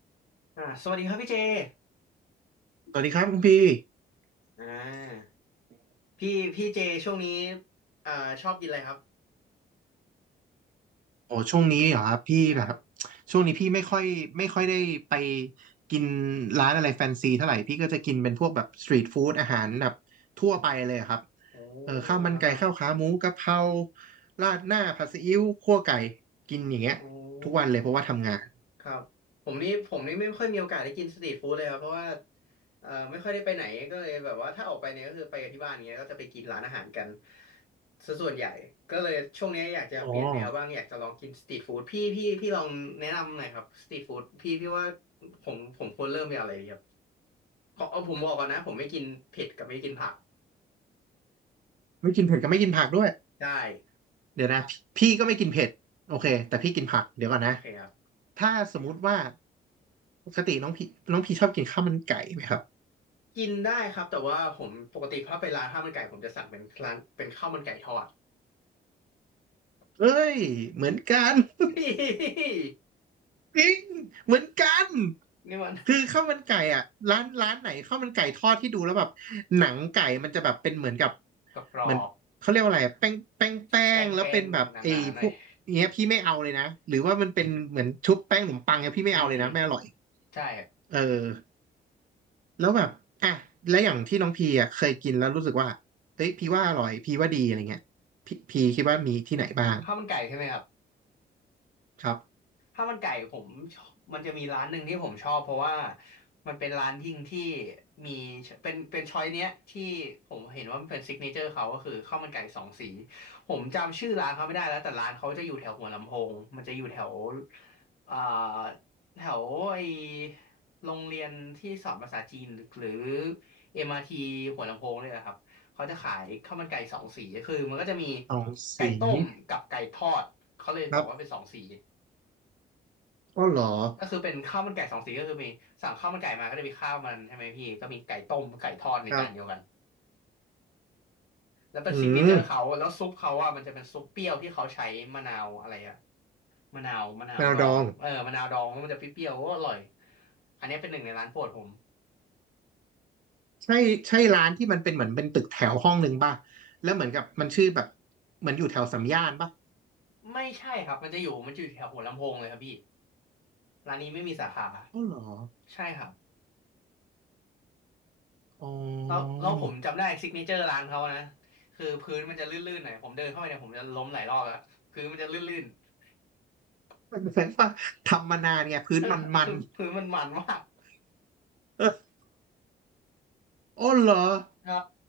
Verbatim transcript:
อ่าสวัสดีครับพี่เจสวัสดีครับคุณพี่อ่าพี่พี่เจช่วงนี้อ่าชอบกินอะไรครับโอ้ช่วงนี้เหรอครับพี่แบบช่วงนี้พี่ไม่ค่อยไม่ค่อยได้ไปกินร้านอะไรแฟนซีเท่าไหร่พี่ก็จะกินเป็นพวกแบบสตรีทฟู้ดอาหารแบบทั่วไปเลยครับโอ้เออข้าวมันไก่ข้าวขาหมูกะเพราราดหน้าผัดซีอิ๊วคั่วไก่กินอย่างเงี้ยโอ้ทุกวันเลยเพราะว่าทำงานครับผมนี่ผมนี่ไม่ค่อยมีโอกาสได้กินสตรีทฟู้ดเลยครับเพราะว่าเอ่อไม่ค่อยได้ไปไหนก็เลยแบบว่าถ้าออกไปเนี่ยก็คือไปกับที่บ้านเงี้ยก็จะไปกินร้านอาหารกันซะส่วนใหญ่ก็เลยช่วงนี้อยากจะอ๋อ เปลี่ยนแนวบ้างอยากจะลองกินสตรีทฟู้ดพี่พี่พี่ลองแนะนำหน่อยครับสตรีทฟู้ดพี่พี่ว่าผมผมควรเริ่มเป็นอะไรดีครับขอเอาผมบอกก่อนนะผมไม่กินเผ็ดกับไม่กินผักไม่กินเผ็ดก็ไม่กินผักด้วยใช่เดี๋ยวนะพี่ก็ไม่กินเผ็ดโอเคแต่พี่กินผักเดี๋ยวก่อนนะโอเคครับ ถ้าสมมุติว่าปกติน้องพี่น้องพี่ชอบกินข้าวมันไก่ไหมครับกินได้ครับแต่ว่าผมปกติถ้าไปร้านข้าวมันไก่ผมจะสั่งเป็นร้านเป็นข้าวมันไก่ทอด เอ้ยเหมือนกันจริงเหมือนกันนี่มันคือข้าวมันไก่อ่ะร้านร้านไหนข้าวมันไก่ทอดที่ดูแล้วแบบหนังไก่มันจะแบบเป็นเหมือนกับกรเหมือนอบเขาเรียกว่าอะไรอะแป้งแป้งแป้งแล้วเป็นแบบไอ้พวกเนี้ยพี่ไม่เอาเลยนะหรือว่ามันเป็นเหมือนชุบแป้งขนมปังเนี่ยพี่ไม่เอาเลยนะไม่อร่อยใช่เออแล้วแบบอ่ะแล้วอย่างที่น้องพีอ่ะเคยกินแล้วรู้สึกว่าเอ้ยพี่ว่าอร่อยพี่ว่าดีอะไรเงี้ยพี่พีคิดว่ามีที่ไหนบ้างข้าวมันไก่ใช่ไหมครับครับข้าวมันไก่ผมมันจะมีร้านหนึ่งที่ผมชอบเพราะว่ามันเป็นร้านทิ้งที่มีเป็นเป็นช้อยเนี้ยที่ผมเห็นว่ามันเป็นซิกเนเจอร์เขาก็คือข้าวมันไก่สองสีผมจำชื่อร้านเขาไม่ได้แล้วแต่ร้านเขาจะอยู่แถวหัวลำโพงมันจะอยู่แถวอ่าแถวไอโรงเรียนที่สอนภาษาจีนหรือ เอ็ม อาร์ ที หัวลำโพงเนี่ยแหละครับเขาจะขายข้าวมันไก่สองสีคือมันก็จะมีสองสีไก่ต้มกับไก่ทอดเขาเลยบอกว่าเป็นสองสีก็เหรอก็คือเป็นข้าวมันไก่สองสีก็คือมีสั่งข้าวมันไก่มาก็จะมีข้าวมันใช่ไหมพี่ก็มีไก่ต้มไก่ทอดในจานเดียวกันแล้วเป็นซิกเนเจอร์เขาแล้วซุปเขาอ่ะมันจะเป็นซุปเปรี้ยวที่เขาใช้มะนาวอะไรอะมะนาวมะนาวมะนาวดองเออมะนาวดองมันจะเปรี้ยวๆก็อร่อยอันนี้เป็นหนึ่งในร้านโปรดผมใช่ใช่ร้านที่มันเป็นเหมือนเป็นตึกแถวห้องหนึ่งป่ะแล้วเหมือนกับมันชื่อแบบเหมือนอยู่แถวสามย่านป่ะไม่ใช่ครับมันจะอยู่มันจะอยู่แถวหัวลำโพงเลยครับพี่ร้านนี้ไม่มีสาขาอ๋อเหรอใช่ครับอ๋อแล้วแล้วผมจำได้ซิกเนเจอร์ร้านเขานะคือพื้นมันจะลื่นๆหน่อยผมเดินเข้าไปเนี่ยผมจะล้มหลายรอบแล้วพื้นมันจะลื่นมันแปลว่าทำมานานไงพื้นมันมันพื้นมันมันมากเอออ๋อเหรอครับ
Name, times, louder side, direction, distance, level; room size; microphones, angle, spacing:
voice 1, 0.6-1.7 4.6-5.2 6.2-7.6 8.0-9.0 12.5-12.8 21.5-22.6 27.0-27.7 28.8-29.0 29.5-32.2 32.8-37.6 38.0-44.9 45.2-46.8 47.8-50.2 53.4-53.8 57.6-57.9 63.3-68.1 71.8-72.7 75.4-75.8 81.5-82.1 83.9-85.5 89.1-89.5 90.3-90.6 99.8-100.6 102.7-117.7 118.1-118.8 119.2-120.5 120.8-123.4 123.7-128.2 128.8-130.3 130.6-131.8 134.0-139.6 141.7-145.9 146.7-149.9 150.6-151.8 160.2-162.8 163.8-164.9 165.7-166.1 169.1-171.3 171.7-174.6 174.9-175.7 179.0-180.6 184.6-184.8, left 4 dB, 65° left, 3.0 m, -33 dB
voice 2, 2.9-3.8 11.3-15.5 15.9-19.9 20.4-21.2 21.9-24.1 24.4-26.1 26.5-27.0 27.4-28.5 40.0-40.5 52.0-53.1 54.4-55.7 56.1-57.6 58.4-59.3 60.3-62.6 70.0-71.8 73.5-75.1 75.9-81.1 81.9-82.0 82.4-85.3 85.7-89.9 90.9-91.4 92.6-93.0 93.2-95.8 96.2-97.8 98.3-99.8 102.0-102.2 128.3-129.2 130.9-131.0 133.4-134.0 139.1-139.3 141.9-142.4 147.4-147.9 153.7-157.9 158.4-159.5 164.9-165.5 168.6-169.7 177.1-179.6 181.8-181.9 183.8-184.5, right 8 dB, 50° right, 0.6 m, -25 dB
5.1 x 2.8 x 2.9 m
wide cardioid pair, 165°, 17 cm